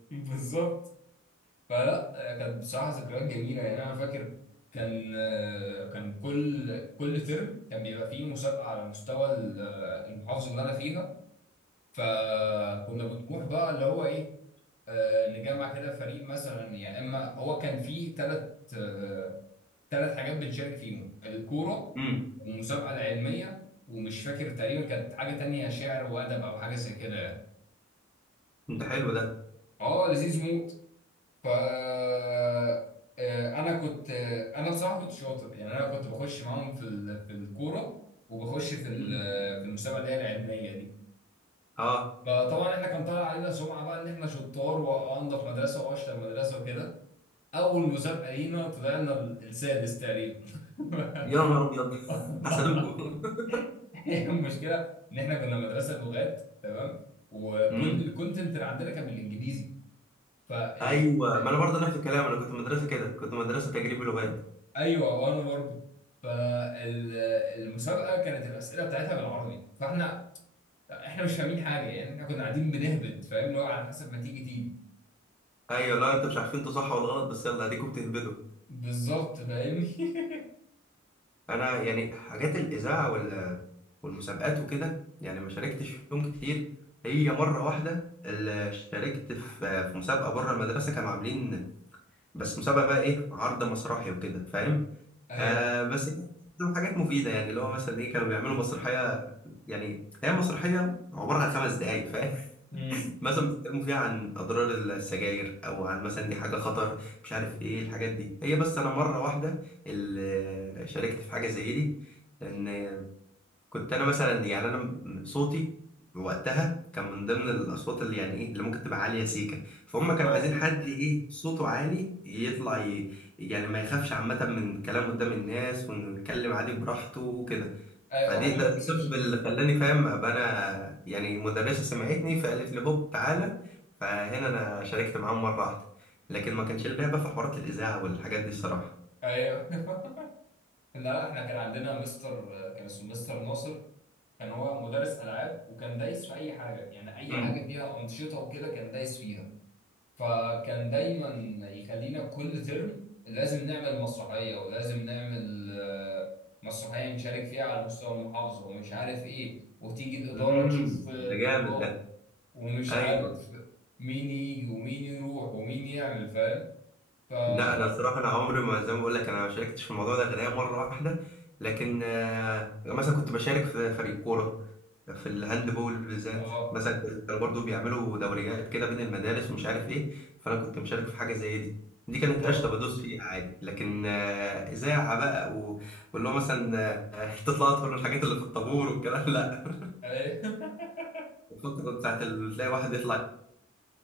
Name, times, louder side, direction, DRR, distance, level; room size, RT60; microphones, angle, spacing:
voice 1, 0.1-0.8 1.7-4.3 4.7-11.1 11.9-14.3 14.9-19.4 19.9-21.9 22.4-23.6 23.9-27.4 29.8-30.7 31.4-32.8 33.2-37.9 38.3-40.9 42.2-46.9 47.5-51.5 52.1-52.9 53.5-53.7 54.1-57.0 57.3-59.7 60.5-61.0 61.3-61.5 64.7-65.8 66.2-70.2 70.9-74.8 78.7-80.5 95.3-95.7 102.7-103.1 120.2-120.4 128.1-129.1 139.2-140.3 140.9-143.8 144.4-149.5 150.2-156.3 156.6-161.9 162.5-163.6 164.0-166.7 167.3-167.8 176.3-176.7 182.4-182.6 190.0-191.3, equal, 40° left, 1 dB, 0.9 m, -33 dB
voice 2, 28.7-29.3 39.0-39.1 41.8-42.1 51.2-52.0 52.4-53.6 57.7-58.0 60.8-64.4 75.7-78.3 81.5-83.6 84.0-84.9 85.2-86.7 87.0-91.6 92.3-94.8 95.3-96.2 96.6-102.4 102.9-109.6 109.9-111.9 112.4-113.0 113.7-115.7 116.1-127.7 128.3-133.5 134.0-135.7 136.3-138.9 147.3-147.5 160.3-161.9 162.9-163.3 167.5-171.2 171.6-174.5 175.1-176.4 176.7-181.7 182.1-189.9 191.6-193.2, equal, 5° left, -3 dB, 0.9 m, -30 dB
7.9 x 2.8 x 2.3 m, 0.67 s
head